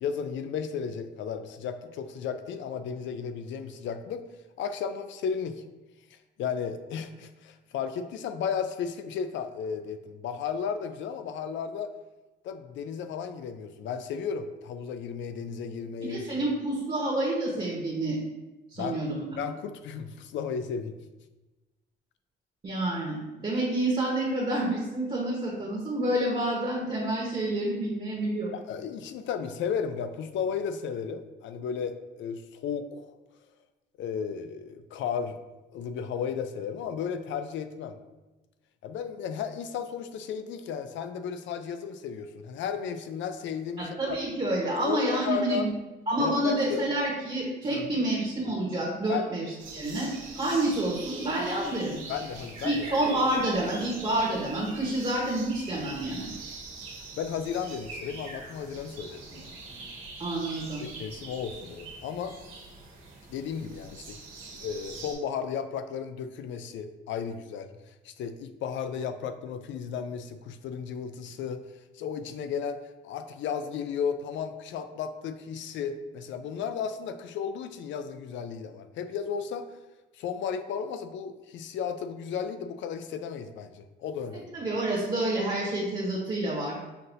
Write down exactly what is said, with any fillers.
Yazın yirmi beş derece kadar bir sıcaklık. Çok sıcak değil ama denize girebileceğim bir sıcaklık. Akşam hafif serinlik. Yani fark ettiysen bayağı spesifik bir şey ettim. Baharlar da güzel ama baharlarda da denize falan giremiyorsun. Ben seviyorum havuza girmeyi, denize girmeyi. Bir de senin puslu havayı da sevdiğini sanıyordum. Ben, ben kurt muyum? Puslu havayı seveyim. Yani demek ki insan ne kadar birisini tanırsa tanısın böyle bazen temel şeyleri bilmeyebiliyor. Yani, şimdi tabii severim. Yani puslu havayı da severim. Hani böyle e, soğuk, e, karlı bir havayı da severim ama böyle tercih etmem. Ya ben yani her insan sonuçta şey değil ki yani sen de böyle sadece yazı mı seviyorsun? Yani her mevsimden sevdiğim bir şey var. Tabii ki öyle ama yani hani ama bana deseler ki tek bir mevsim olacak dört mevsim yerine hangisi olsun ben yaz derim. Ben de. Ben İlk sonbahar da demem, ilkbahar da demem, kışı zaten hiç demem yani. Ben Haziran dedim işte. Benim anlattığım Haziran'ı söyledim. Anladım. Mevsim o olsun dedim. Ama dediğim gibi yani işte e, sonbaharda yaprakların dökülmesi ayrı güzel. İşte ilkbaharda yaprakların o filizlenmesi, kuşların cıvıltısı, işte o içine gelen artık yaz geliyor, tamam kış atlattık hissi. Mesela bunlar da aslında kış olduğu için yazın güzelliği de var. Hep yaz olsa, sonbahar, ilkbahar olmasa bu hissiyatı, bu güzelliği de bu kadar hissedemeyiz bence. O da önemli. E, tabii orası da öyle, her şey tezatıyla var.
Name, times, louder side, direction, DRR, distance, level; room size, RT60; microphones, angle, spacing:
voice 1, 0.0-4.2 4.6-5.6 6.1-11.9 12.4-16.2 18.8-19.0 19.3-21.0 28.5-33.1 34.0-35.4 35.7-38.0 38.8-44.2 44.8-45.7 46.2-46.9 47.7-48.0 49.1-49.3 52.1-52.9 57.2-59.5 61.0-62.4 63.3-64.2 64.6-71.7 71.9-72.8 73.0-79.7 80.1-84.5, left 7 dB, 75° left, 9 dB, 0.4 m, -34 dB
voice 2, 16.0-18.2 18.7-19.2 22.6-28.5 43.8-45.7 46.1-49.4 49.7-50.1 50.3-52.0 52.6-56.3 59.3-59.4 60.2-60.8 84.3-86.8, right 1 dB, 30° right, -3 dB, 1.1 m, -28 dB
sound 1, 49.6-65.1, right 3 dB, 75° right, 1.3 m, -43 dB
5.8 x 2.5 x 2.7 m, 1.1 s
cardioid pair, 90°, 20 cm